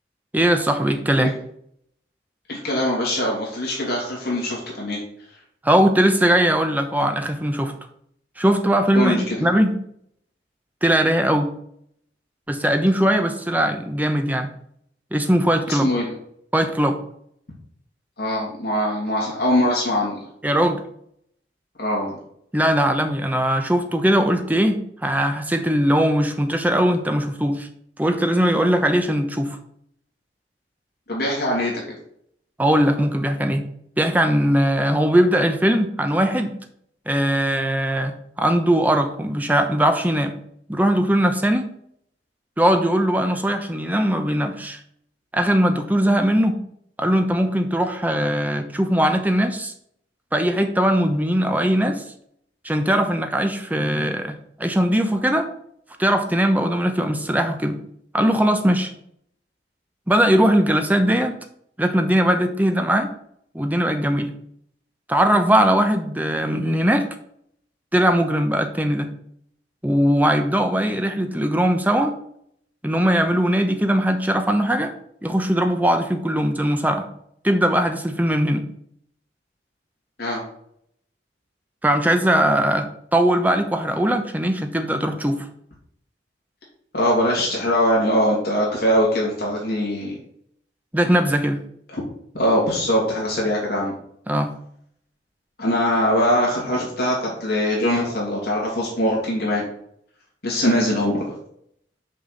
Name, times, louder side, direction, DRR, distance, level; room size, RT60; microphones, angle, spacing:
voice 1, 0.3-1.3 5.6-7.7 8.4-9.7 10.8-11.5 12.5-14.5 15.1-15.9 16.5-17.0 20.4-20.8 22.5-27.7 28.0-29.6 32.6-33.6 34.0-36.5 37.1-40.4 40.7-41.7 42.6-44.8 45.3-46.6 47.0-49.7 50.3-52.0 52.6-55.5 56.0-57.8 58.1-58.9 60.1-61.4 61.8-63.1 63.5-64.3 65.1-67.1 67.9-69.1 69.8-72.1 72.8-74.9 75.2-77.1 77.4-78.7 81.8-85.5 90.9-91.6 94.3-94.5, equal, 10° right, 5 dB, 0.8 m, -20 dB
voice 2, 2.5-5.0 8.9-9.5 15.7-16.1 18.2-20.2 21.8-22.2 31.1-31.8 80.2-80.4 86.9-90.2 91.9-92.0 92.3-94.0 95.6-99.6 100.4-101.2, equal, 60° left, -4 dB, 2.6 m, -22 dB
6.5 x 4.5 x 6.7 m, 0.69 s
head